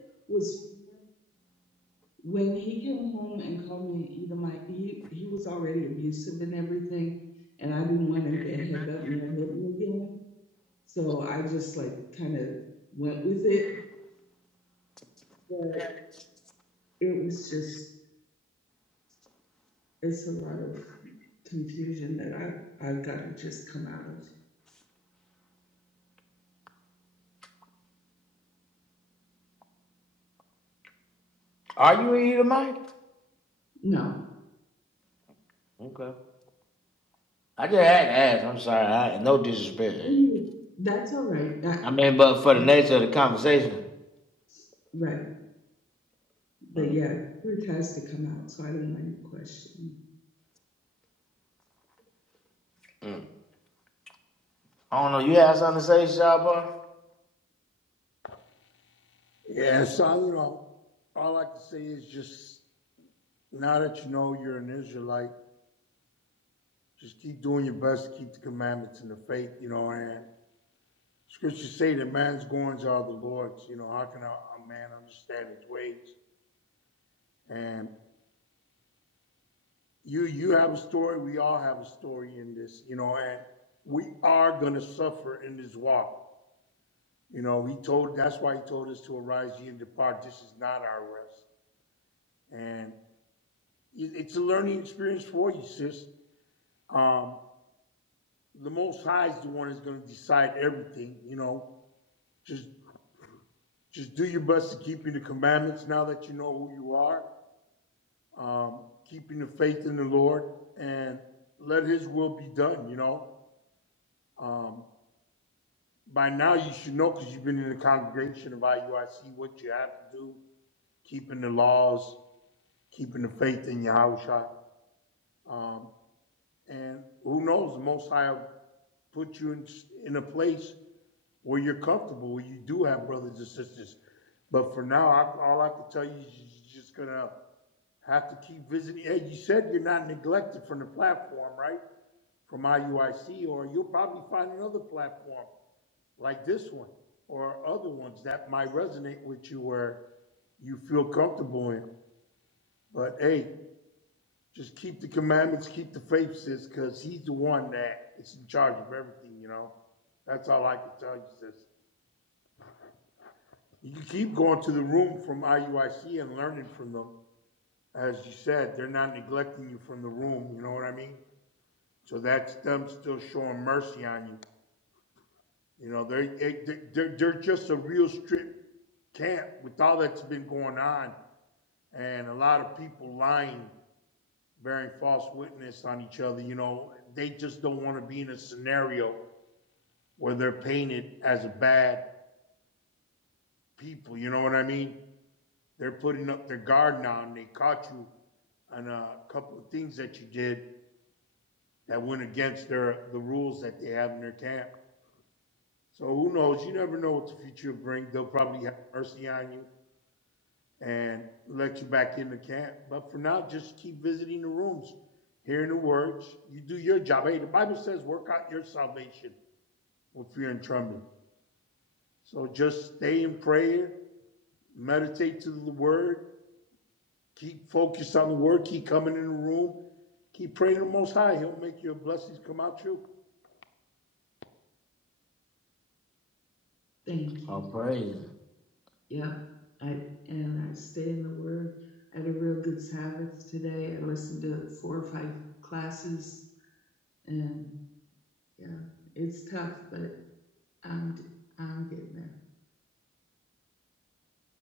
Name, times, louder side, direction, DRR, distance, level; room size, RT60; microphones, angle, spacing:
voice 1, 0.3-1.1 2.2-7.1 7.6-10.1 11.0-12.5 12.9-13.6 15.5-15.8 17.0-17.9 20.0-20.7 21.0-21.1 21.4-24.2 33.8-34.1 40.0-40.4 40.8-41.8 42.5-42.7 44.5-44.6 44.9-45.2 46.7-49.9 237.1-237.6 239.1-239.3 239.8-240.0 240.3-241.7 242.1-245.3 245.7-246.4 247.3-247.7 248.6-248.9 249.2-250.1 250.8-251.2 251.6-252.3, left 1 dB, 35° left, 2 dB, 1.5 m, -32 dB
voice 2, 31.8-32.8 35.8-36.1 37.6-40.1 41.8-43.8 46.8-46.9 53.0-53.3 54.9-56.7 237.5-238.2, left 1 dB, 5° left, 3 dB, 1.1 m, -22 dB
voice 3, 59.4-60.6 61.2-62.5 63.5-65.3 67.0-70.2 71.4-75.0 75.3-76.0 77.5-77.9 80.0-83.4 83.9-86.1 87.3-91.3 92.5-92.9 93.9-96.0 96.9-97.4 98.5-101.6 102.5-102.6 103.9-107.2 108.4-108.8 109.1-110.4 110.8-111.2 111.6-113.2 114.4-114.8 116.1-120.3 121.1-122.1 122.9-124.5 125.5-125.9 126.7-128.4 129.1-130.7 131.4-133.9 134.5-137.3 138.0-141.8 142.5-145.4 146.2-146.9 147.3-150.0 150.6-151.9 152.9-153.5 154.6-158.0 158.3-159.7 160.3-161.5 162.6-162.9 163.2-163.3 163.8-167.1 167.9-171.2 172.1-174.4 175.8-178.4 179.1-181.1 181.9-183.7 184.6-189.2 190.2-192.0 193.8-194.9 195.8-198.1 198.7-200.6 201.9-204.7 206.0-209.7 210.8-214.8 215.5-219.3 220.1-221.0 222.3-223.9 224.7-226.2 227.4-229.7 230.3-233.0, left 4 dB, 60° left, 10 dB, 0.7 m, -29 dB
14.5 x 6.0 x 8.8 m, 0.96 s
head